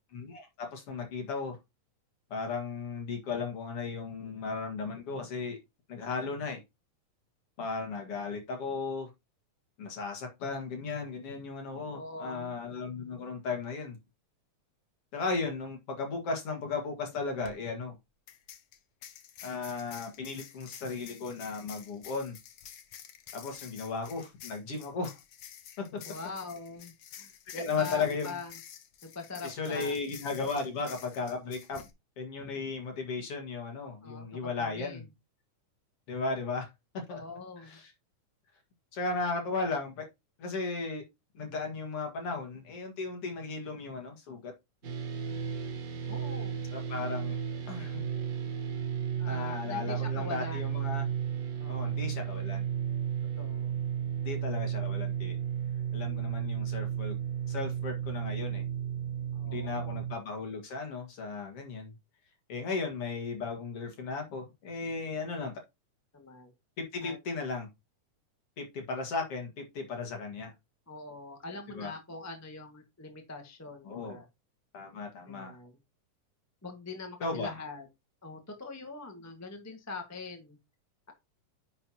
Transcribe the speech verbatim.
Mm, tapos nung nakita ko, parang di ko alam kung ano yung mararamdaman ko kasi naghalo na, eh. Parang nagalit ako, nasasaktan, ganyan, ganyan yung ano ko, Oh. ah, nararamdaman ko nung time na yun. Tsaka yun, nung pagkabukas ng pagkabukas talaga, eh, ano, ah, pinilit kong sarili ko na mag-move on. Tapos yung ginawa ko, nag-gym ako. Wow! Ganyan naman talaga yung Nagpa nagpasarap usually ka. ginagawa, 'di ba, kapag kaka-break up, yun yung nagiging motivation yung ano, Oo, yung hiwalayan. makapag-gym. 'Di ba, 'di ba? Oo. Tsaka nakakatuwa lang pe kasi nagdaan yung mga panahon, eh, unti-unting naghilom yung ano, sugat. Oo. So, parang Ah, na hindi naalala ko siya nalang dati yung kawalan. mga oo, hindi siya kawalan. Totoo. Di talaga siya kawalan, eh, alam ko naman yung self-worth self-worth ko na ngayon, eh. Di na ako Oo. nagpapahulog sa ano, sa ganyan. Eh, ngayon may bagong girlfriend na ako, eh, ano lang ta Naman at fifty-fifty na lang. fifty para sa'kin, fifty para sa kanya. Oo, alam 'Di mo ba? na kung ano yung limitasyon, 'di ba? Oo, tama, tama. Ayan. 'Wag din naman Ikaw kasi ba? lahat. Oo, totoo yun, na ganon din sa'kin. A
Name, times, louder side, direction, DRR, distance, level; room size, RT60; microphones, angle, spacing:
voice 1, 0.1-1.6 2.3-5.6 5.9-6.6 7.6-9.1 9.8-14.0 15.1-18.0 19.4-22.4 23.3-25.2 25.8-26.1 27.5-28.4 29.4-31.8 32.2-35.0 36.1-36.7 37.1-37.2 37.6-37.9 38.9-40.1 40.4-41.0 41.3-44.5 46.7-47.4 47.7-48.1 49.2-51.1 51.7-52.7 54.2-55.4 55.9-57.1 57.5-58.6 59.5-61.9 62.5-65.5 66.8-67.7 68.6-70.5 71.7-71.9 73.8-74.2 74.7-75.6 77.2-77.5, left 4 dB, 50° left, 4 dB, 2.6 m, -35 dB
voice 2, 11.9-12.6 26.0-28.5 29.0-30.0 34.0-35.0 37.1-37.8 46.1-46.6 49.2-50.6 51.6-52.0 53.4-53.8 59.3-60.1 66.1-66.5 67.0-67.2 70.9-74.3 75.3-75.7 76.6-77.9 78.2-80.6, left 3 dB, 15° left, 4 dB, 0.5 m, -43 dB
sound 1, 17.4-17.5 18.3-31.9, left 10 dB, 70° left, 1.5 m, -50 dB
sound 2, 44.8-60.1, right 8 dB, 60° right, 2.5 m, -34 dB
9.6 x 6.2 x 2.9 m, 0.22 s
omnidirectional pair, 3.6 m